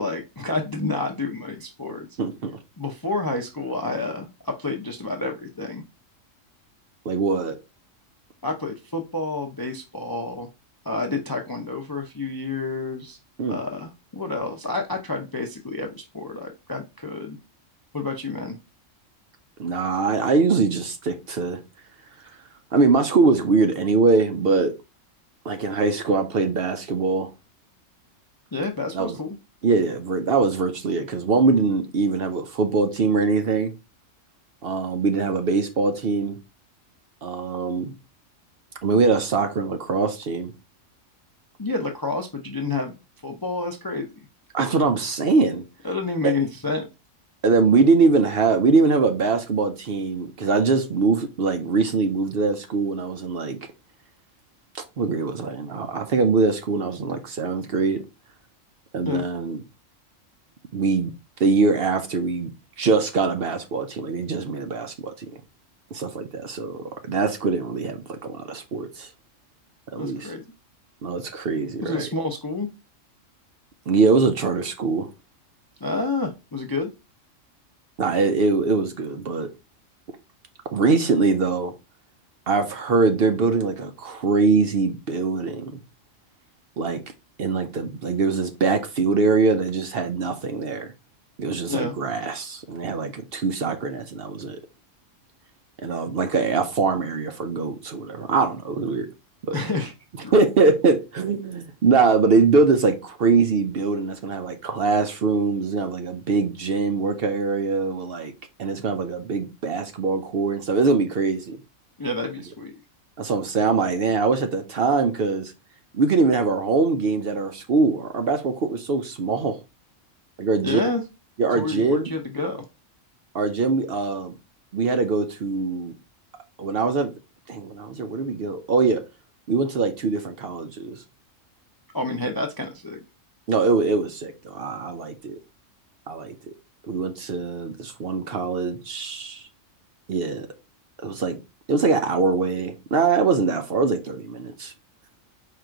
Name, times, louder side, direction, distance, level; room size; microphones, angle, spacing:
voice 1, 0.0-2.1 2.8-5.8 8.4-10.5 10.8-13.2 13.5-17.4 17.9-18.6 28.5-29.4 41.6-42.9 43.2-44.1 45.8-46.9 59.0-59.3 70.0-70.5 71.8-72.7 75.8-76.9 91.7-91.9 99.5-99.9 100.2-100.4 112.0-112.7 120.6-121.0 121.5-122.6 131.9-133.0, left 3 dB, 30° left, 0.4 m, -29 dB
voice 2, 2.2-2.5 7.1-7.6 13.4-13.6 19.6-21.6 22.7-24.7 25.4-27.3 28.9-29.2 29.6-33.7 34.6-36.4 37.2-37.9 38.8-40.5 44.5-45.6 46.2-46.3 47.4-53.6 54.7-58.0 58.9-59.6 60.7-61.1 61.4-62.5 62.8-65.3 65.9-69.1 69.9-70.3 71.0-72.1 73.9-75.1 78.0-79.5 80.7-81.7 82.5-85.8 86.8-87.0 87.4-90.9 91.4-94.6 95.8-99.1 99.4-99.6 100.3-108.3 108.6-111.6 113.2-115.5 115.9-119.6 120.4-120.8 121.4-122.1 123.3-124.4 124.7-125.9 126.6-127.1 127.5-129.0 129.5-131.0 133.5-135.4 136.1-136.5 136.9-139.5 140.1-140.5 141.0-141.4 141.7-144.7, right 4 dB, 55° right, 0.7 m, -22 dB
4.8 x 2.5 x 4.4 m
omnidirectional pair, 1.3 m